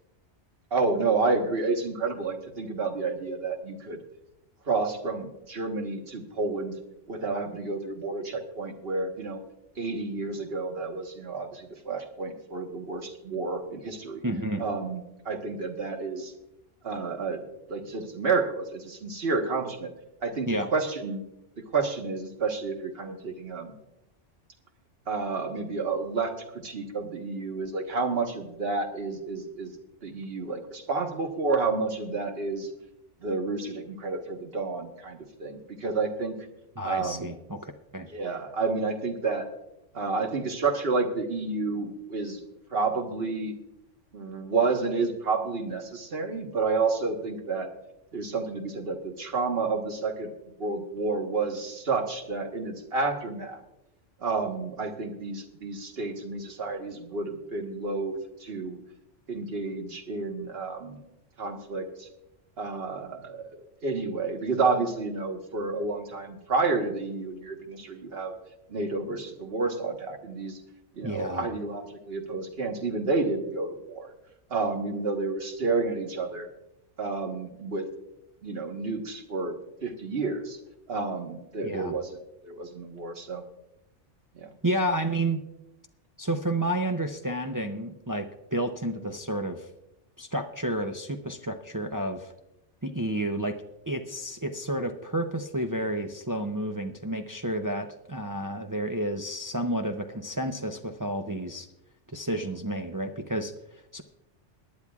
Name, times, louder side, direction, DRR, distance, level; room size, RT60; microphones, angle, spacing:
voice 1, 0.7-4.0 4.7-6.8 7.1-9.4 9.8-14.2 14.6-15.0 15.2-16.3 16.8-17.4 17.7-19.9 20.2-21.2 21.7-23.7 25.1-29.7 30.0-32.7 33.2-36.3 36.8-37.3 38.0-39.5 39.9-42.4 42.7-43.5 44.1-47.7 48.1-50.3 50.6-53.6 54.2-58.8 59.3-61.0 61.4-62.1 62.6-68.3 68.7-70.6 71.0-74.1 74.5-76.5 77.0-77.9 78.4-79.6 79.8-80.6 80.9-82.1 82.4-83.4 84.4-84.5, right 4 dB, 55° right, 4 dB, 1.5 m, -30 dB
voice 2, 14.2-14.6 20.5-20.7 36.8-38.1 71.0-71.5 81.6-81.9 84.6-85.4 86.2-89.7 90.2-92.3 92.8-93.6 93.9-101.7 102.1-103.5 103.9-104.0, right 1 dB, 35° right, 4 dB, 0.3 m, -30 dB
22.0 x 10.5 x 2.4 m, 0.87 s
omnidirectional pair, 1.2 m